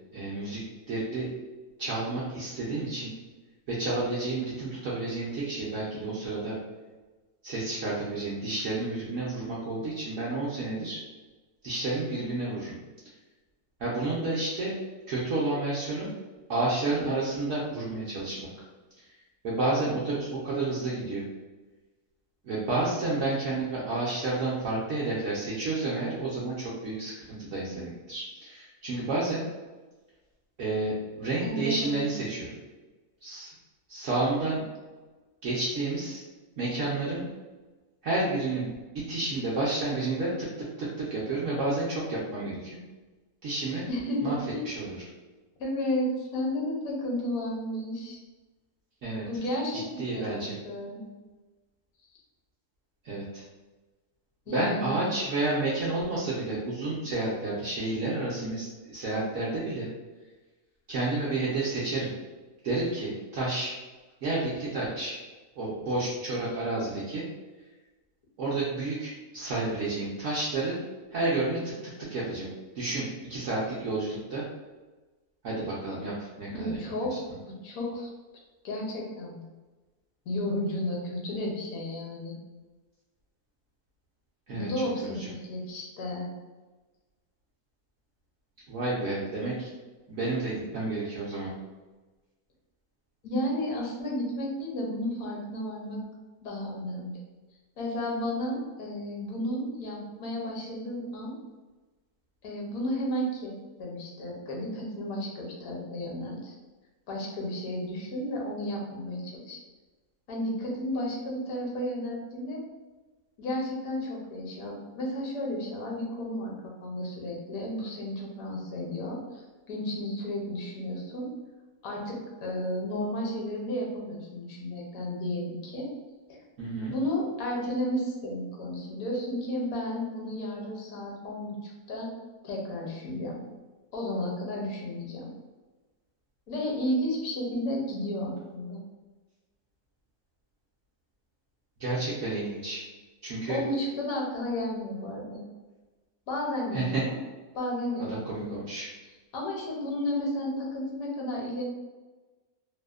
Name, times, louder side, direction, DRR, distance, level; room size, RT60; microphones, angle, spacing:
voice 1, 0.1-1.3 1.8-3.1 3.7-6.6 7.4-11.0 11.6-12.7 13.8-14.8 15.1-16.1 16.5-18.4 19.4-21.2 22.4-29.4 30.6-32.5 33.2-33.5 33.9-34.6 35.4-36.2 36.6-37.2 38.0-42.8 43.4-43.9 44.2-44.4 44.6-45.0 49.0-49.2 49.7-50.6 53.0-53.4 54.5-59.9 60.9-62.1 62.6-63.7 64.2-65.2 65.6-67.3 68.4-70.8 71.1-72.5 72.7-74.4 75.4-76.8 77.0-77.2 84.5-84.7 85.0-85.3 88.7-89.7 90.1-91.5 126.6-126.9 141.8-142.8 143.2-143.6 146.7-147.0 148.0-148.9, right 2 dB, 70° right, -7 dB, 0.8 m, -30 dB
voice 2, 31.4-32.2 43.9-44.6 45.6-48.2 49.3-51.0 54.5-55.1 65.7-65.9 76.5-77.2 77.5-78.1 78.6-79.4 80.3-82.3 84.5-86.3 93.2-96.0 96.4-97.2 97.8-101.3 102.4-106.6 107.1-109.6 110.3-112.6 113.4-121.3 121.8-125.9 126.3-126.4 126.8-132.1 132.4-133.4 133.9-135.3 136.5-138.8 143.5-145.4 146.3-147.2 147.5-148.4 149.3-151.6, left 1 dB, 70° left, -2 dB, 1.0 m, -33 dB
2.7 x 2.0 x 2.3 m, 1.2 s
omnidirectional pair, 1.7 m